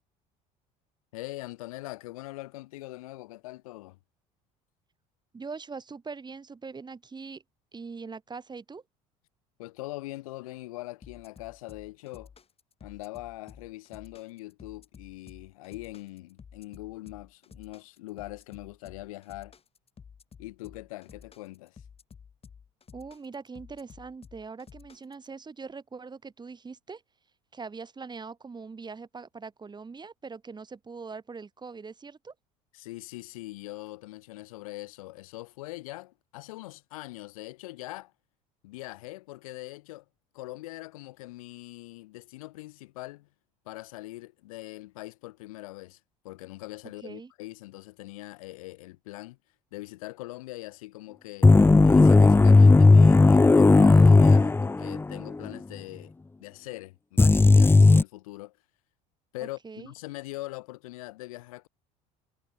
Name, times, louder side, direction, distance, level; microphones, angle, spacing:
voice 1, 1.1-4.0 9.6-12.3 12.8-19.5 20.4-21.8 32.7-38.1 38.6-40.0 40.3-43.3 43.6-49.4 49.7-51.5 51.8-56.1 56.4-58.6 59.3-61.7, left 19 dB, 85° left, 4.9 m, -42 dB
voice 2, 5.3-7.4 7.7-8.8 22.9-27.0 27.5-32.3 47.0-47.3 59.6-59.9, right 4 dB, 25° right, 3.9 m, -42 dB
sound 1, 11.0-25.3, left 6 dB, 35° left, 6.4 m, -52 dB
sound 2, 51.4-55.2 55.5-55.6 57.2-58.0, left 3 dB, 15° left, 0.7 m, -16 dB
supercardioid pair, 80°, 17 cm